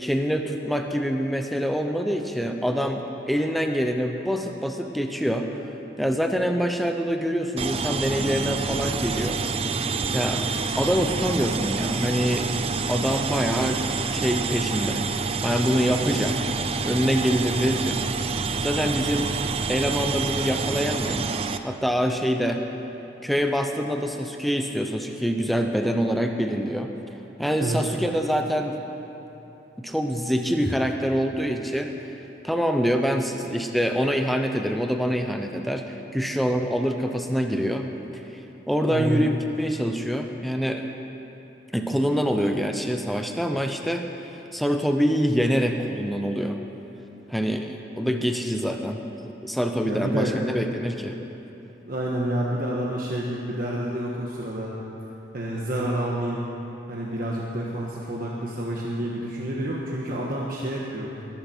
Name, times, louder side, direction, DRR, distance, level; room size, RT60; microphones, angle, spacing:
voice 1, 0.0-3.0 3.3-5.5 6.0-9.4 10.1-10.4 10.7-12.5 12.9-13.8 14.1-15.0 15.4-16.4 16.8-18.0 18.6-19.3 19.7-21.2 21.6-22.6 23.2-26.9 27.4-28.8 29.8-31.9 32.4-35.8 36.1-37.8 38.7-40.8 41.7-44.1 44.5-46.6 47.3-49.0 49.4-51.2, equal, ahead, 4 dB, 0.7 m, -25 dB
sound 1, 7.6-21.6, right 4 dB, 30° right, 0.5 m, -27 dB
voice 2, 38.9-39.2 49.9-50.3 51.8-54.7 55.3-56.4 56.9-61.2, right 1 dB, 50° right, -4 dB, 1.4 m, -28 dB
21.0 x 12.0 x 4.5 m, 3.0 s
head